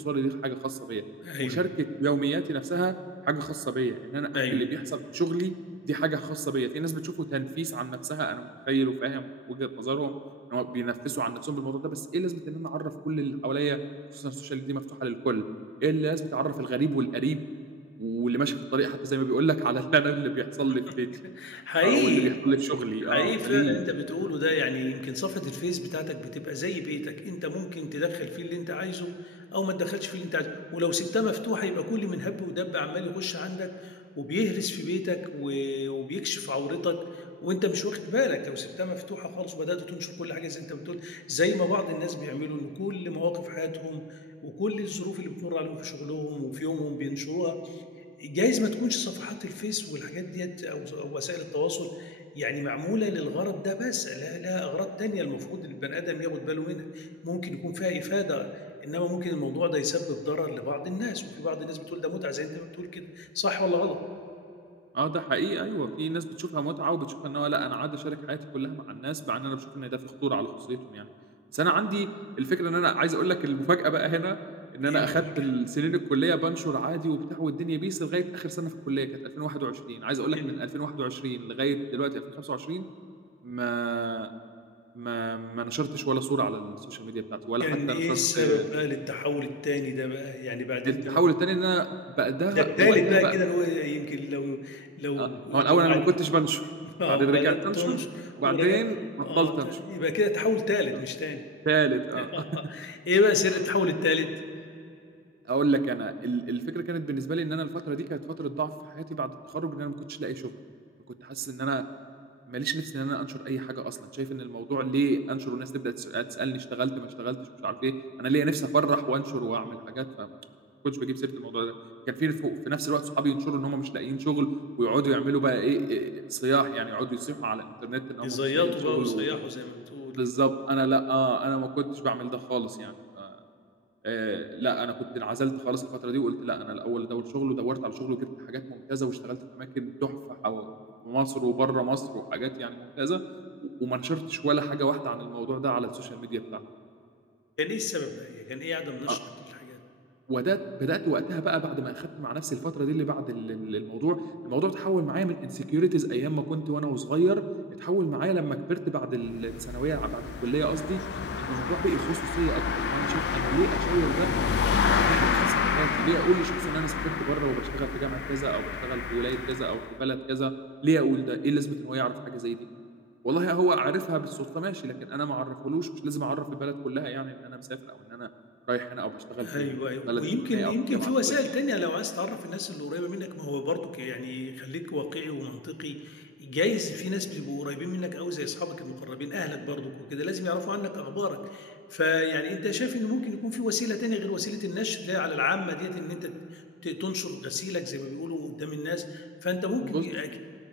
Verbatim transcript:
الصورة دي حاجة خاصة بيّا، أيوه. مشاركة يومياتي نفْسها حاجة خاصة بيّا، إن أنا أحكي اللي أيوه. بيحصل في شغلي دي حاجة خاصة بيّا، في ناس بتشوفه تنفيس عن نفْسها أنا متخيّل وفاهم وجهة نظرهم إن هو بينفّسوا عن نفْسهم بالموضوع ده، بس إيه لازمة إن أنا أعرّف كل اللي حواليّا خصوصًا السوشيال دي مفتوحة للكل، إيه لازمة أعرّف الغريب والقريب واللي ماشي في الطريق حتى زي ما بيقول لك على أنا اللي بيحصل لي في بيتي أو اللي حقيقي، بيحصل لي في شغلي حقيقي آه، فعلًا اللي ليه؟ أنت بتقوله ده يعني يمكن صفحة الفيس بتاعتك بتبقى زي بيتك، أنت ممكن تدخّل فيه اللي أنت عايزه أو ما تدخّلش فيه اللي أنت عايزه، ولو سِبتها مفتوحة يبقى كل من هَب ودَب عمّال يخش عندك وبيهرس في بيتك و وبيكشف عورتك وأنت مش واخد بالك، لو سِبتها مفتوحة خالص وبدأت تنشر كل حاجة زي أنت بتقول، زي ما بعض الناس بيعملوا إن كل مواقف حياتهم وكل الظروف اللي بتمُر عليهم في شغلهم وفي يومهم بينشروها، جايز ما تكونش صفحات الفيس والحاجات ديّة أو ز أو وسائل التواصل يعني معمولة للغرض ده بس، لها لها أغراض تانية المفروض البني آدم ياخد باله منها، ممكن يكون فيها إفادة، إنما ممكن الموضوع ده يسبب ضرر لبعض الناس، وفي بعض الناس بتقول ده متعة زي أنت ما بتقول كده، صح والّا غلط؟ آه، ده حقيقي أيوه، في ناس بتشوفها متعة وبتشوفها إن هو لأ، أنا عادي أشارك حياتي كلّها مع الناس، مع إن أنا باشوف إن ده فيه خطورة على خصوصيتهم يعني. بس أنا عندي الفكرة إن أنا عايز أقول لك المفاجأة بقى هنا، إن أنا أيوه أخدت قُل. ال سنين الكلية بانشر عادي وبتاع والدنيا بيس لغاية آخر سنة في الكلية كانت ألفين وواحد وعشرين عايز أقول لك من ألفين وواحد وعشرين لغاية دلوقتي ألفين وخمسة وعشرين ما ما ما نشرتش ولا صورة على السوشيال ميديا بتاعتي ولا كان حتى إيه نشرت السبب بقى للتحوّل التاني ده بقى؟ يعني بعد ال التحوّل التاني إن أنا بقى ده التالت وقتها بقى كده اللي هو يمكن لو لو آه، ما هو الأول أنا ما كنتش بانشر، آه، بعدين رجعت وبدأت أنشر، تنشر وبعدين بطّلت آه، أنشر. يبقى كده تحوّل تالت مش تاني. تالت آه. إيه بقى سر التحوّل التالت؟ أقول لك أنا ال الفكرة كانت بالنسبة لي إن أنا الفترة دي كانت فترة ضعف في حياتي بعد التخرُّج، إن أنا ما كنتش لاقي شغل، وكنت حاسس إن أنا ما ليش نِفْس إن أنا أنشر أي حاجة أصلًا، شايف إن الموضوع ليه أنشر والناس تبدأ تس تسألني اشتغلت ما اشتغلتش مش عارف إيه، أنا ليّا نِفْس أفرّح وأنشر وأعمل حاجات فما كنتش باجيب سيرة الموضوع ده، كان في ف في نفس الوقت صحابي ينشروا إن هم مش لاقيين شغل ويقعدوا يعملوا بقى إيه، آآ صياح يعني يقعدوا يصيحوا على الإنترنت إن هم مش لاقيين يزيّطوا بقى شغل و ويصيّحوا زي ما بتقول. بالضبط، أنا لأ، آه، أنا ما كنتش باعمل ده خالص يعني ف آآ لأ، أنا كنت انعزلت خالص الفترة دي وقُلت لأ، أنا الأول أدوّر شغل ودوّرت على شغل وجِبت حاجات ممتازة واشتغلت في أماكن تحفة حو في مصر وبرّه مصر وحاجات يعني ممتازة، و وما نشرتش ولا حاجة واحدة عن الموضوع ده على السوشيال ميديا بتاعتي. كان إيه السبب بقى؟ كان إيه عدم نشرك آه. للحاجات؟ وبدأت بدأت وقتها بقى بعد ما أخدت مع نفسي الفترة دي اللي بعد ال ال الموضوع، الموضوع تحوّل معايا من insecurities أيام ما كنت وأنا وصغير، اتحوّل معايا لمّا كبرت بعد ال الثانوية ع بعد الكلية قصدي، الموضوع بقي خصوصية أكتر، إن أنا شايف أنا ليه أشيّر ده دي حاجة خاصة بحياتي، ليه أقول لشخص إن أنا سافرت برّه وباشتغل في جامعة كذا أو باشتغل في ولاية كذا أو في بلد كذا، ليه أقول ده؟ إيه لازمة إن هو يعرف حاجة زي دي؟ والله هو عارفها بالصدفة ماشي، لكن أنا ما أعرّفهالوش، مش لازم أعرّف البلد كلّها يعني إن أنا مسافر أو إن أنا رايح هنا أو باشتغل في أيوه، أيوه، البلد ويمكن الفلانية أو في يمكن في الجامعة الفلانية. وسائل تانية لو عايز تعرّف الناس اللي قريّبة منك، ما هو برضك يعني خلّيك واقعي ومنطقي، جايز في ناس بيبقوا قريّبين منك أوي زي أصحابك المقرّبين، أهلك برضك وكده، لازم يعرفوا عنك أخبارك، فيعني أنت شايف إن ممكن يكون في وسيلة تانية غير وسيلة النشر اللي هي على العامة ديّة، إن أنت ت تنشر غسيلك زي ما بيقولوا قدّام الناس، فأنت ممكن بُص ي أك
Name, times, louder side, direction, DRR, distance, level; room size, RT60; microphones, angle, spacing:
voice 1, 0.0-1.0 1.4-3.0 3.2-5.5 5.9-10.1 10.5-13.8 14.1-15.5 15.8-17.4 18.0-21.1 21.8-23.8 64.9-71.1 71.5-72.1 72.4-74.4 74.7-79.1 79.4-82.9 83.4-84.3 84.9-88.7 90.9-91.9 92.2-93.3 95.2-96.7 97.1-98.0 98.4-99.7 101.7-102.4 105.5-110.5 111.2-111.8 112.5-117.4 117.6-120.3 120.8-121.7 122.1-124.5 124.8-129.3 130.2-133.4 134.0-140.1 140.4-140.7 141.0-143.2 143.6-146.6 149.1-149.2 150.3-157.4 157.8-161.0 161.4-164.3 165.1-170.5 170.8-172.7 173.2-178.3 178.7-179.8 180.1-181.4 199.8-200.0, right 3 dB, 55° right, 12 dB, 0.5 m, -28 dB
voice 2, 1.2-1.6 4.3-4.6 20.9-21.0 21.4-22.3 23.0-47.8 48.2-58.5 58.8-64.0 74.9-75.3 80.3-80.6 87.6-91.2 92.5-96.0 97.0-98.1 98.4-98.8 99.3-101.4 102.1-104.3 128.2-130.2 147.6-149.2 149.6-149.8 179.4-200.4, left 3 dB, 85° left, 8 dB, 0.8 m, -30 dB
sound 1, 159.3-169.9, left 6 dB, 70° left, 0.4 m, -29 dB
17.0 x 6.6 x 6.6 m, 2.4 s
head